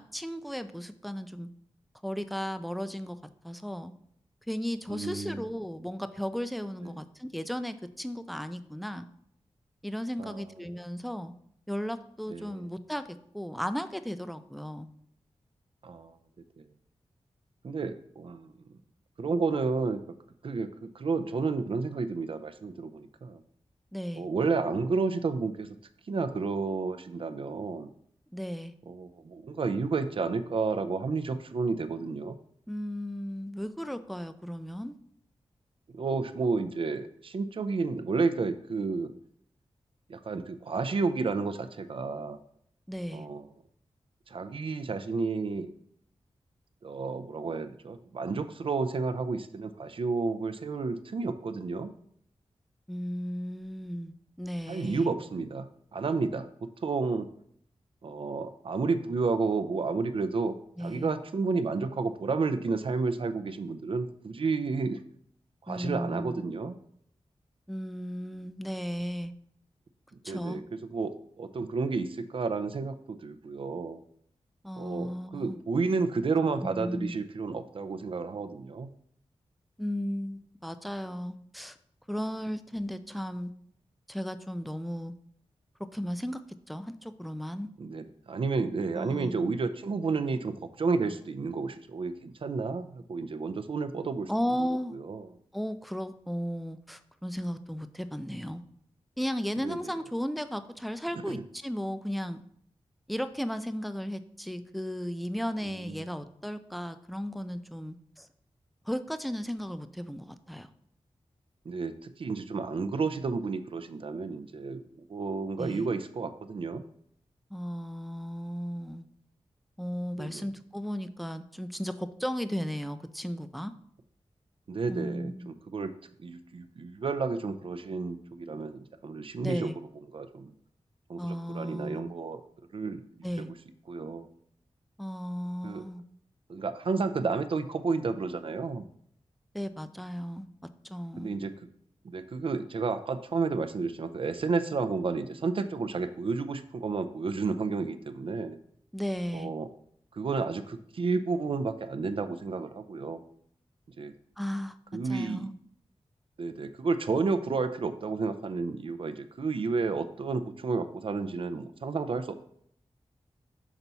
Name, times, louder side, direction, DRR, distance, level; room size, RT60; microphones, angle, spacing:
voice 1, 0.0-1.5 2.0-3.2 3.4-3.9 4.5-9.1 9.8-11.3 11.7-14.9 23.9-24.3 28.3-28.8 32.7-35.0 42.9-43.3 52.9-55.1 60.8-61.1 65.7-66.5 67.7-69.3 70.2-70.6 74.6-75.6 76.6-77.2 79.8-81.8 82.1-83.5 84.1-85.1 85.9-87.7 88.9-89.5 94.3-95.0 95.5-98.6 99.2-102.4 103.1-108.3 108.9-110.7 115.6-115.9 117.5-119.1 119.8-123.7 124.9-125.5 129.4-129.8 131.2-132.1 133.2-133.5 135.0-136.0 139.5-140.5 140.8-141.4 148.9-149.5 154.4-154.8 155.1-155.5, equal, ahead, 10 dB, 0.4 m, -35 dB
voice 2, 4.9-5.4 10.2-10.4 12.3-12.7 15.8-16.2 16.6-16.7 17.6-18.5 19.2-20.0 20.4-23.4 24.1-25.7 26.1-27.9 28.9-32.4 35.9-39.1 40.1-42.4 43.1-43.4 44.3-45.7 46.8-51.9 54.7-57.3 58.0-65.0 65.6-66.8 70.3-70.6 70.9-74.0 74.8-78.9 87.8-94.3 94.9-95.2 99.6-99.9 101.1-101.4 105.6-106.0 111.7-116.8 120.2-120.4 124.7-125.9 126.2-129.7 130.1-130.5 131.1-132.4 132.7-133.0 133.4-133.5 133.9-134.3 135.6-135.8 136.5-138.8 141.2-141.5 142.0-148.6 149.3-149.7 150.1-153.2 154.0-154.1 154.9-155.5 156.4-162.3, right 4 dB, 55° right, 10 dB, 0.5 m, -31 dB
5.9 x 4.0 x 5.5 m, 0.68 s
wide cardioid pair, 120°, 11 cm